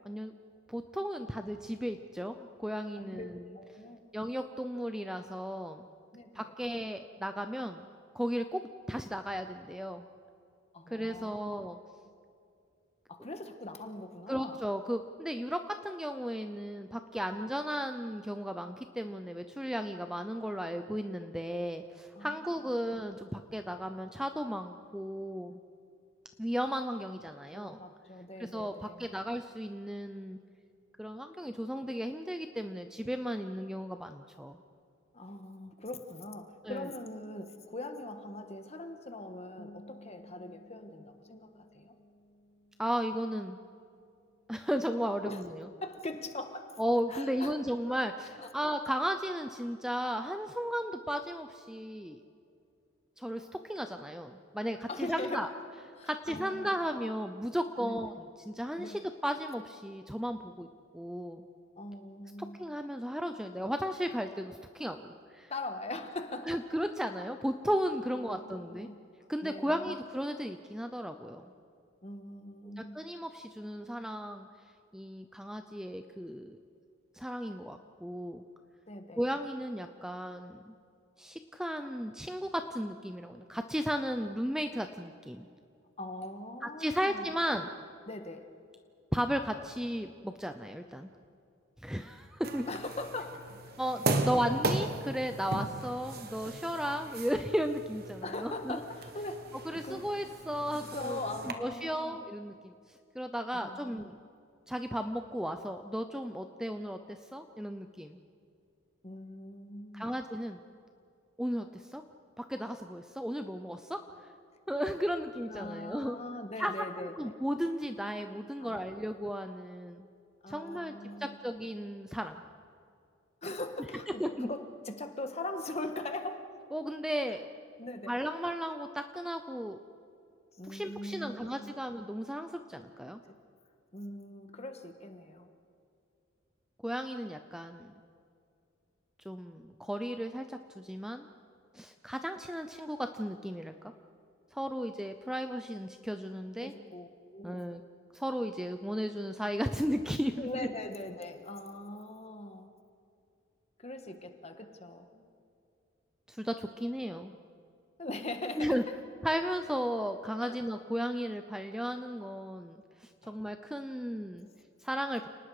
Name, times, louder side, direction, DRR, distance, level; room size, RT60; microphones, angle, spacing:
voice 1, 0.7-3.4 4.1-5.9 6.3-8.6 8.9-10.0 10.9-11.8 14.3-25.6 26.4-27.8 28.4-30.4 31.0-34.6 36.6-36.9 42.8-43.6 44.5-45.7 46.8-52.2 53.2-55.5 56.1-60.7 60.9-61.5 62.6-65.5 66.5-68.9 69.3-71.5 72.8-74.5 74.9-76.6 77.1-78.4 79.2-80.7 81.2-85.5 86.6-87.7 89.1-91.1 91.8-92.7 93.8-98.8 99.7-101.2 101.6-102.7 103.1-104.2 104.7-108.2 109.9-110.6 111.4-112.0 112.4-114.3 114.7-116.2 116.6-120.1 120.5-122.4 124.2-124.5 126.7-127.5 128.1-129.8 130.7-133.2 136.8-137.9 139.3-141.3 141.7-143.7 144.5-146.7 147.4-147.8 148.1-150.7 156.3-157.3 158.6-158.8 159.2-164.5 164.8-165.3, equal, 5° right, 7 dB, 0.6 m, -35 dB
voice 2, 3.0-3.3 3.5-4.0 6.1-6.5 10.7-11.5 13.1-14.6 17.4-17.5 22.1-22.5 27.1-27.2 27.5-29.2 35.1-41.9 45.2-45.4 45.8-46.7 47.1-47.5 48.4-48.5 54.9-55.5 56.0-56.7 57.8-58.0 58.8-59.0 61.8-62.6 65.5-66.6 68.2-69.0 69.4-70.0 72.0-73.0 78.9-79.2 86.0-87.3 88.1-88.5 92.7-93.6 94.1-94.5 98.2-100.0 100.7-102.2 103.6-104.1 109.0-110.1 115.5-117.3 118.6-119.1 120.4-121.4 123.4-126.5 127.8-128.1 130.6-131.7 133.0-133.1 133.9-135.5 146.6-147.8 150.4-152.7 153.8-155.2 158.0-158.8 160.4-160.6 163.2-163.4, left 2 dB, 30° left, 7 dB, 1.5 m, -41 dB
sound 1, 39.6-45.2, left 2 dB, 55° left, 1.7 m, -58 dB
sound 2, 92.4-101.5, right 2 dB, 50° right, 1.4 m, -37 dB
29.5 x 19.0 x 4.9 m, 2.4 s
head